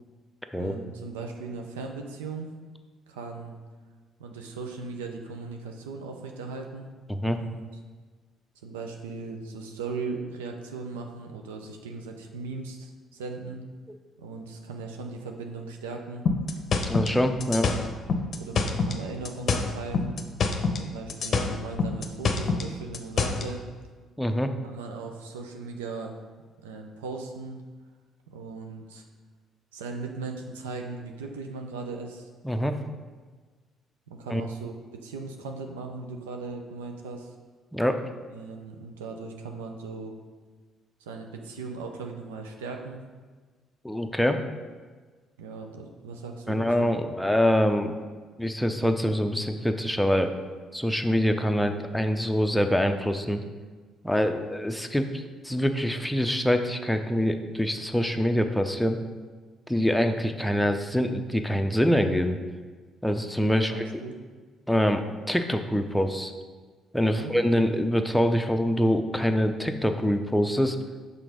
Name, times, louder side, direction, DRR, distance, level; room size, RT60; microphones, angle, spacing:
voice 1, 0.5-2.5 3.1-3.5 4.2-6.9 7.3-7.6 8.6-13.7 14.2-16.3 17.6-17.9 18.4-20.1 20.8-23.6 24.6-26.1 26.6-27.6 28.3-29.0 29.7-32.3 34.1-37.3 38.3-40.1 41.0-43.0 45.4-46.9 63.6-64.2 67.0-67.3, right 4 dB, 90° right, 3 dB, 0.6 m, -38 dB
sound 1, 16.3-19.0 19.3-20.8 21.1-23.5, left 4 dB, 55° left, 0.6 m, -26 dB
voice 2, 16.9-17.7 24.2-24.5 32.4-32.8 34.3-34.4 37.7-38.0 43.8-44.4 46.5-47.9 48.4-50.3 50.7-53.4 54.0-59.0 59.7-62.4 63.0-63.7 64.7-66.3 66.9-70.8, equal, 5° left, 6 dB, 0.6 m, -25 dB
6.0 x 3.8 x 5.2 m, 1.4 s
hypercardioid pair, 55°, 0 cm